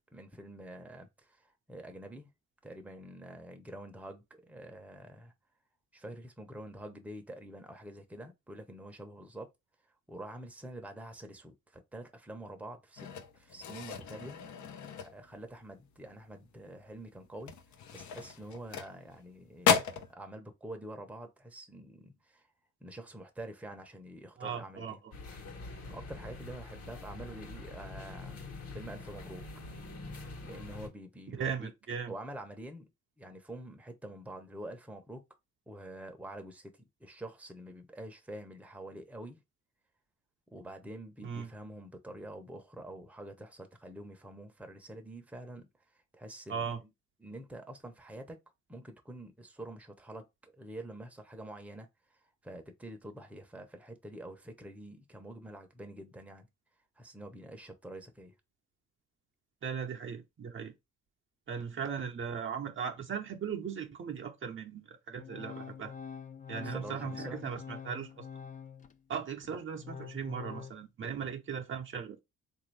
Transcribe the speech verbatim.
من فيلم آه، آه، اجنبي تقريبا، جراوند هاج. مش فاكر اسمه، جراوند هاج داي تقريبا او حاجه زي كده، بيقول لك ان هو شبهه بالظبط. وراح عامل السنه اللي بعدها عسل اسود، فالتلات افلام ورا بعض في سن في سنين متتاليه آه، خلت احمد يعني احمد حلمي كان قوي. بس تحس ان هو يعني اعمال بالقوه دي ورا بعض، تحس ان ان شخص محترف يعني عشان يختار اه الاعمال دي. اه من اكتر الحاجات اللي انا بحبها في اعماله دي آه، فيلم الف مبروك. لان هو بي جامد بيوريك، هو جامد. عمل عملين يعني فيهم حته من بعض، اللي هو الف مبروك و... وعلى جثتي. الشخص اللي ما بيبقاش فاهم اللي حواليه قوي، وبعدين بي- امم بيفهمهم بطريقة أو بأخرى، أو حاجة تحصل تخليهم يفهموهم. فالرسالة دي فعلا تحس إن اه إن أنت أصلا في حياتك ممكن تكون الصورة مش واضحة لك غير لما يحصل حاجة معينة، فتبتدي توضح ليها. ففي الحتة دي أو الفكرة دي كمجمل عجباني جدا يعني. حاسس إن هو بيناقشها بطريقة ذكية. لا لا، دي حقيقة دي حقيقة. ال- فعلا العمل ع- بس انا بحب له الجزء الكوميدي اكتر من الحاجات اللي انا بحبها. يعني إكس انا لارج بصراحة في حاجات مثلا. انا ما سمعتهالوش اصلا. اه اكس لارج ده انا سمعته عشرين مرة مثلا، ما لما الاقيك كده فاهم شغل.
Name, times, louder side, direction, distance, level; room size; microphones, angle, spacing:
voice 1, 0.1-2.3 2.6-5.3 5.9-9.5 10.1-14.4 15.0-17.6 17.9-22.5 22.8-25.0 25.9-28.4 28.7-29.4 30.4-31.7 32.1-32.9 33.2-35.2 35.7-39.4 40.5-46.9 47.2-48.4 48.7-56.5 57.0-58.4 66.6-67.5, right 1 dB, 5° right, 0.8 m, -47 dB
sound 1, 13.0-15.6 15.9-16.2 16.6-16.7 17.3-19.3 19.6-20.1, left 7 dB, 70° left, 0.8 m, -34 dB
voice 2, 24.4-25.0 31.3-32.1 41.2-41.5 46.5-46.8 59.6-60.7 61.5-65.9 66.5-68.2 69.1-72.2, right 7 dB, 40° right, 0.8 m, -38 dB
sound 2, 25.1-30.9, left 3 dB, 55° left, 1.3 m, -45 dB
Organ, 65.2-69.0 69.4-70.7, left 7 dB, 25° left, 0.5 m, -45 dB
3.8 x 2.7 x 3.2 m
cardioid pair, 90°, 30 cm